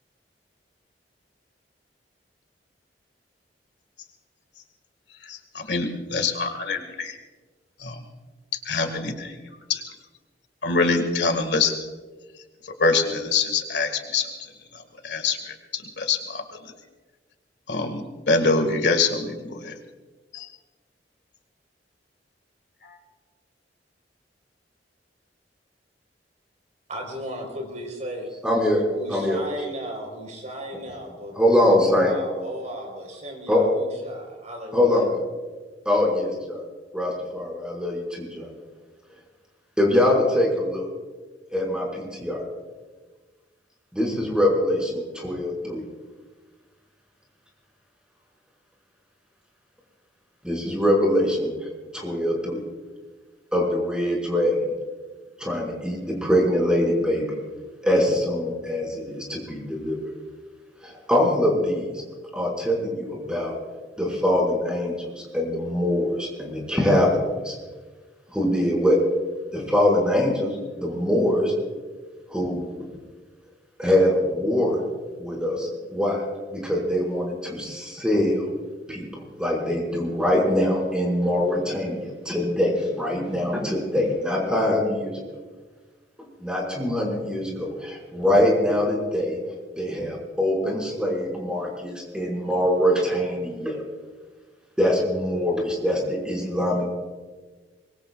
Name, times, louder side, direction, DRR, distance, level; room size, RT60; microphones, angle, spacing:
voice 1, 5.3-7.2 7.8-8.0 8.5-9.4 9.7-9.8 10.6-11.9 12.6-14.3 15.0-16.4 17.7-19.7 20.3-20.5 22.8-23.0, left 4 dB, 75° left, 6 dB, 2.0 m, -25 dB
voice 2, 26.9-28.3 28.9-35.1, equal, 45° right, 1 dB, 4.4 m, -35 dB
voice 3, 28.4-28.8 29.1-29.4 31.3-32.1 33.5-33.6 34.7-35.2 35.8-36.6 36.9-38.5 39.8-40.9 41.5-42.4 43.9-45.8 50.4-51.5 51.9-52.6 53.5-54.6 55.4-57.4 57.8-60.0 60.8-62.0 62.3-63.5 64.0-67.1 67.4-67.5 68.3-69.0 69.5-71.5 72.3-72.6 73.8-74.8 75.2-76.2 76.5-78.5 78.9-79.1 79.4-85.2 86.2-89.4 89.8-93.8 94.8-96.9, left 1 dB, 5° right, -2 dB, 5.7 m, -23 dB
25.0 x 22.5 x 2.5 m, 1.3 s
head